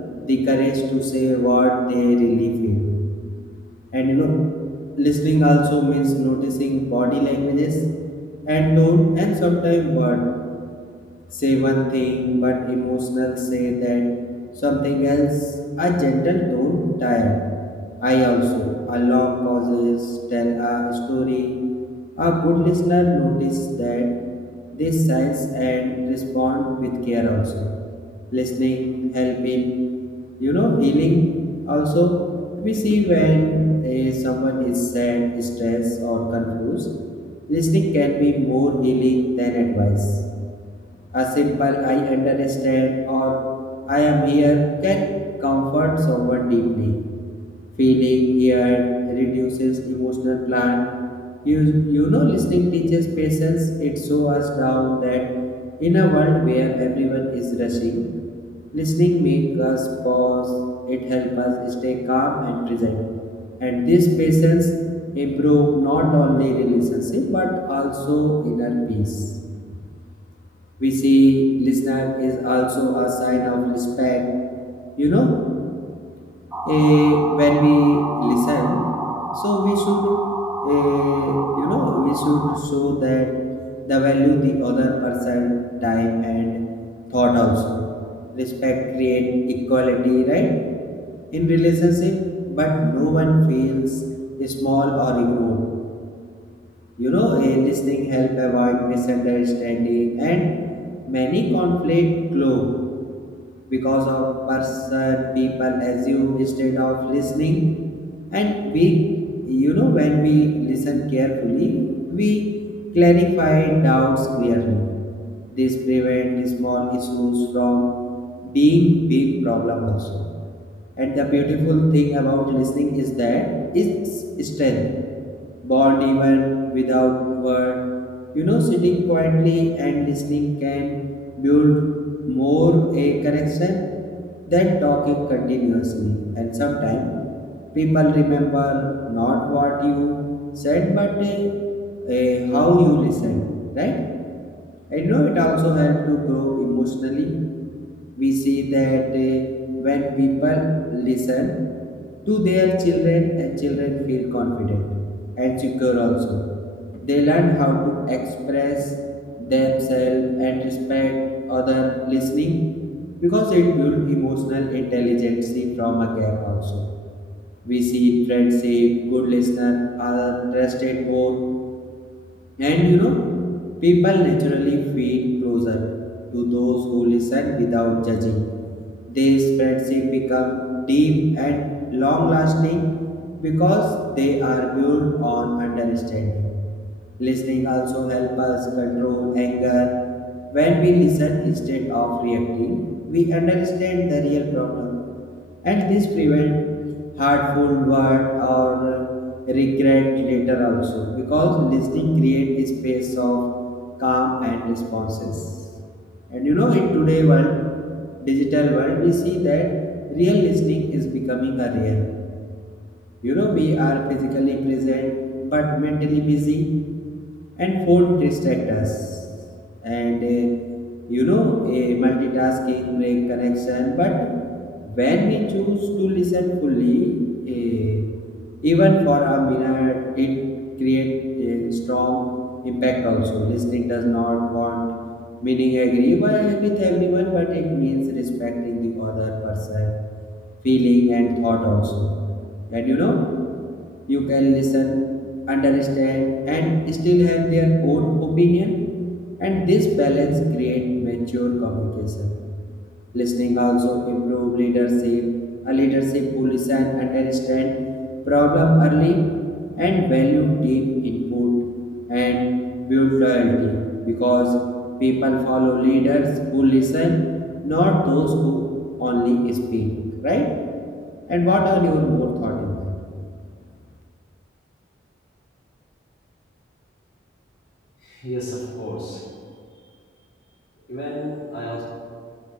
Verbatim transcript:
the courage to say what they really feel. And you know, listening also means noticing body languages and tone and sometimes word. Say one thing but emotional say that something else. A gentle tone tired. I also. A long pauses tell a story. A good listener notice that this signs and respond with care also. Listening help in you know healing also. We see when eh, someone is sad, stressed or confused. Listening can be more healing than advice. A simple I understand or I am here can comfort someone deeply. Feeling heard reduces emotional plan. You, you know, listening teaches patience. It shows us down that in a world where everyone is rushing, listening makes us pause. It helps us stay calm and present. And this patience improve not only relationship but also inner peace. We see listener is also a sign of respect. You know, eh, when we listen, so we should, eh, you know, we should show that the value the other person time and thought also. Respect create equality, right? In relationship, but no one feels small or ignored. You know, a listening help avoid misunderstanding and many conflict glow because of person people assume instead of listening. And we, you know, when we listen carefully, we clarify doubts clearly. This prevent small issues from being big problem also. And the beautiful thing about listening is that it's strength born even without word. You know, sitting quietly and listening can build more a connection than talking continuously. And sometimes people remember not what you said but uh, uh, how you listened, right? And you know, it also helps to grow emotionally. We see that uh, when people listen to their children and children feel confident and secure also. They learn how to express themselves and respect other listening because it builds emotional intelligence from a gap also. We see friendship, good listener are trusted more, and you know, people naturally feel closer to those who listen without judging. These friendships become deep and long lasting because they are built on understanding. Listening also helps us control anger. When we listen instead of reacting, we understand the real problem. And this prevents hurtful word or regret later also because listening creates a space of calm and responses. And you know, in today world, digital world, we see that real listening is becoming a rare. You know, we are physically present but mentally busy, and phone distract us. And uh, you know, a multitasking break connection. But when we choose to listen fully, uh, even for a minute, it create a strong impact. Also, listening does not want meaning agree by- with everyone, but it means respecting the other person feeling and thought also. And you know, you can listen, understand, and still have their own opinion. And this balance create mature communication. Listening also improve leadership. A leadership who listen, understand problem early, and value deep input and build loyalty because people follow leaders who listen, not those who only speak. Right? And what are your more thought in that? Yes, of course. Even I also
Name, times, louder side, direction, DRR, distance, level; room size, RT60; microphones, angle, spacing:
voice 1, 0.2-3.0 3.9-4.4 5.0-7.8 8.5-10.2 11.4-14.1 14.6-15.5 15.8-17.4 18.0-21.6 22.2-24.1 24.7-27.7 28.3-29.7 30.4-31.3 31.7-32.2 32.6-36.9 37.5-40.1 41.1-43.4 43.9-45.1 45.4-47.0 47.8-50.8 51.4-55.3 55.8-58.1 58.7-60.5 60.9-63.0 63.6-64.7 65.1-69.2 70.8-74.3 75.0-75.4 76.6-78.9 79.4-80.2 80.6-83.3 83.9-86.6 87.1-87.8 88.3-90.5 91.3-94.0 94.4-95.6 97.0-100.5 101.1-102.7 103.7-107.7 108.3-109.0 109.5-112.6 112.9-114.9 115.5-117.9 118.4-120.3 121.0-124.0 124.4-124.9 125.6-127.8 128.3-131.0 131.4-131.9 132.3-133.8 134.5-137.1 137.7-140.2 140.6-141.6 142.0-143.4 143.7-144.0 144.9-147.4 148.2-149.5 149.8-151.6 152.3-154.9 155.4-156.4 157.0-158.9 159.4-161.2 161.5-162.6 163.2-166.9 167.6-171.4 172.6-173.2 173.8-175.9 176.3-178.5 179.1-181.6 181.9-182.9 183.4-186.5 187.2-190.0 190.5-194.9 195.6-196.6 197.2-199.0 199.5-203.5 204.0-205.4 206.3-207.6 208.2-209.8 210.1-212.1 213.2-215.1 215.4-216.7 217.6-219.0 219.8-220.5 221.1-224.3 224.8-227.2 227.4-228.0 228.6-230.4 230.8-231.1 231.4-232.3 232.6-234.8 235.4-240.0 240.6-242.2 242.7-243.2 244.1-245.0 245.5-248.8 249.4-252.4 253.1-255.3 255.6-257.8 258.3-259.2 259.8-261.5 262.1-262.5 262.8-264.6 265.0-267.2 267.6-268.6 269.0-269.9 270.2-270.5 271.3-272.9, equal, 45° left, 3 dB, 1.2 m, -19 dB
sound 1, 76.5-82.6, right 2 dB, 10° right, 0.4 m, -28 dB
voice 2, 278.0-279.9 280.8-281.8, equal, 70° left, -11 dB, 2.9 m, -32 dB
14.5 x 8.4 x 4.0 m, 2.1 s
head